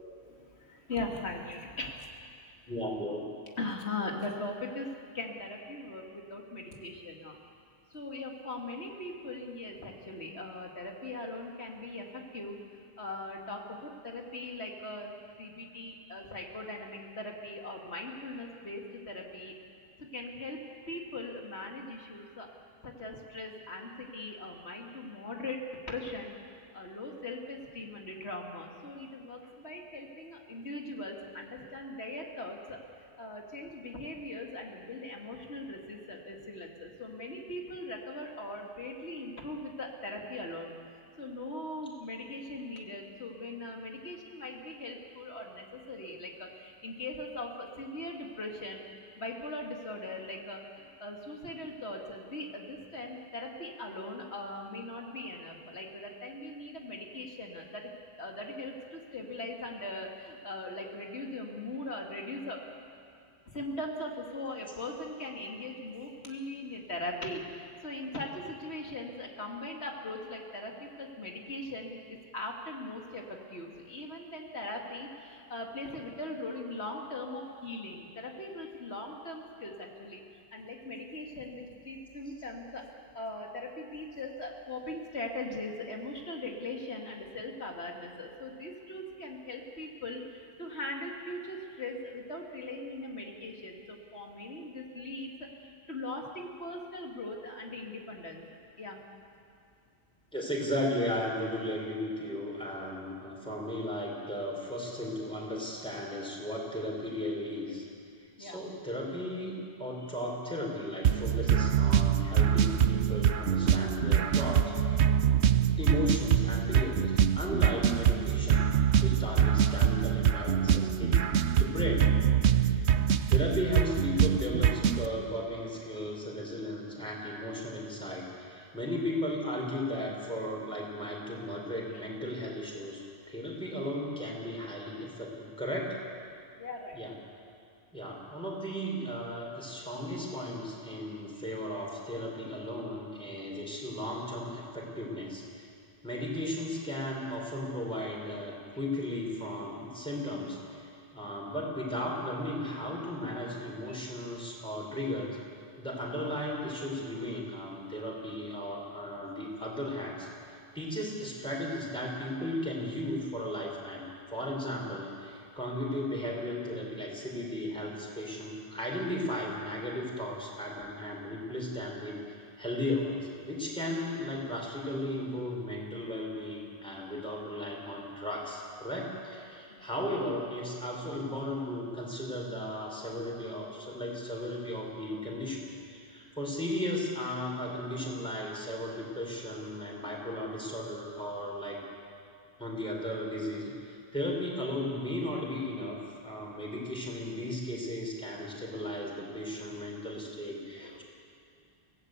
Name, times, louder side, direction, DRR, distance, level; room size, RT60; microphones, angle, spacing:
voice 1, 0.3-2.1 3.6-7.3 7.9-12.6 13.0-19.5 20.0-20.6 20.9-22.5 22.8-25.6 25.9-26.4 26.7-40.7 41.2-48.8 49.2-57.9 58.2-62.6 63.5-72.0 72.3-80.2 80.5-82.9 83.1-95.5 95.9-98.4 98.8-99.0 108.4-108.6 131.9-132.0 136.6-137.0 153.9-154.0 179.7-179.9 200.8-201.0, left 2 dB, 80° left, 1 dB, 2.6 m, -40 dB
voice 2, 2.6-3.3 100.3-107.8 108.4-109.5 109.8-115.0 115.8-118.7 119.0-121.2 121.5-122.1 123.3-133.0 133.3-135.9 136.9-137.1 137.9-145.7 146.0-155.4 155.8-172.2 172.6-191.8 192.6-196.0 196.2-201.0, left 1 dB, 5° left, -2 dB, 4.8 m, -35 dB
sound 1, 111.0-125.1, right 8 dB, 85° right, 1.0 m, -25 dB
24.5 x 17.0 x 8.2 m, 2.4 s
omnidirectional pair, 1.1 m